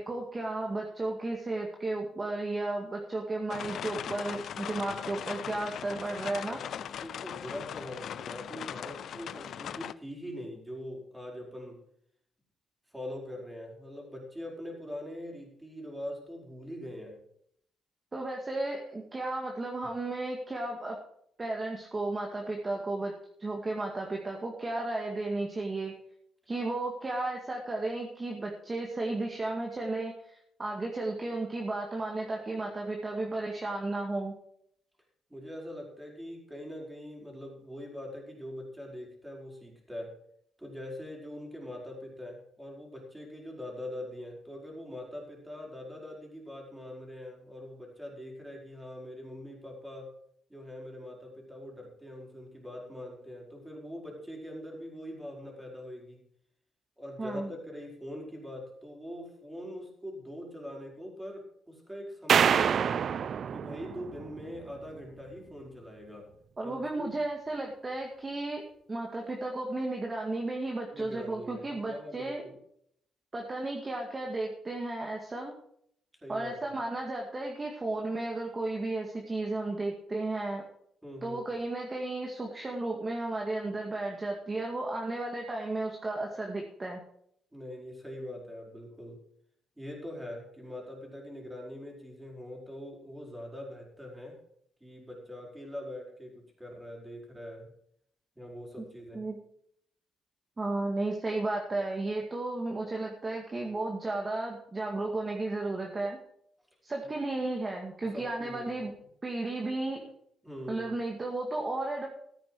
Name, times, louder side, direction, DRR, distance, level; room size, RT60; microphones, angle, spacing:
voice 1, 0.0-6.6 18.1-21.0 21.4-23.1 23.4-25.9 26.5-34.4 57.2-57.5 66.6-68.6 68.9-72.4 73.3-75.5 76.3-80.6 81.2-87.0 99.1-99.4 100.6-106.2 106.8-108.9 109.2-110.0 110.7-112.1, right 2 dB, 25° right, 0 dB, 2.0 m, -34 dB
sound 1, 3.5-9.9, left 9 dB, 65° left, 0.5 m, -39 dB
voice 2, 6.5-11.8 12.9-17.2 35.3-40.1 40.6-50.1 50.5-56.2 57.0-63.1 63.5-66.3 66.6-67.1 70.9-72.6 76.2-76.5 81.0-81.5 87.5-89.2 89.8-94.4 94.8-97.7 98.4-99.3 107.0-107.1 108.1-108.9 110.4-111.0, left 1 dB, 10° right, 0 dB, 4.9 m, -43 dB
sound 2, 62.3-64.6, right 7 dB, 50° right, 0.4 m, -27 dB
14.5 x 9.3 x 4.7 m, 0.69 s
cardioid pair, 115°, 0 cm